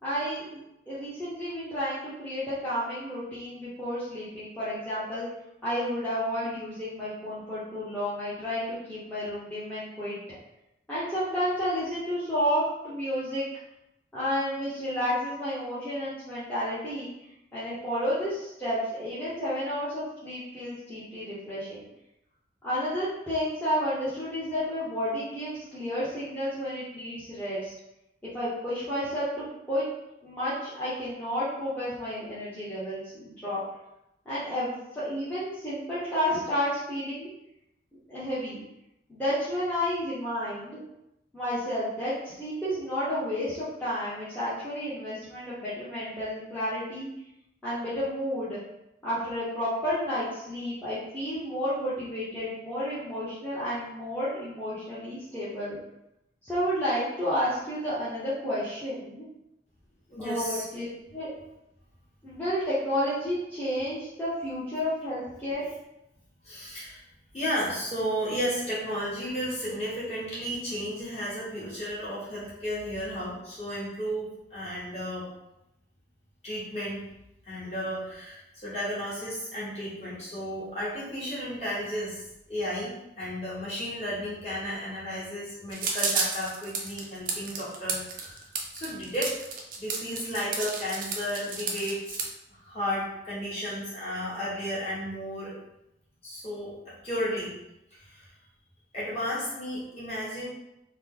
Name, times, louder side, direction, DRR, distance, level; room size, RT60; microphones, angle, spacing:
voice 1, 0.0-5.2 5.6-10.2 10.9-13.4 14.1-17.1 17.5-21.8 22.6-27.7 28.3-29.8 30.2-33.6 34.3-37.3 38.1-38.6 39.1-40.8 41.3-47.1 47.6-48.6 49.0-55.8 56.4-59.2 60.2-60.9 61.1-61.3 62.2-65.7, equal, 10° left, -12 dB, 0.8 m, -31 dB
voice 2, 60.1-60.7 66.4-67.0 67.3-75.3 76.4-77.1 77.4-89.4 89.8-95.6 96.2-97.5 97.9-98.3 98.9-100.5, equal, 35° left, -9 dB, 1.4 m, -33 dB
sound 1, 85.7-92.3, right 4 dB, 45° right, 0.4 m, -31 dB
3.2 x 2.0 x 3.8 m, 0.86 s
head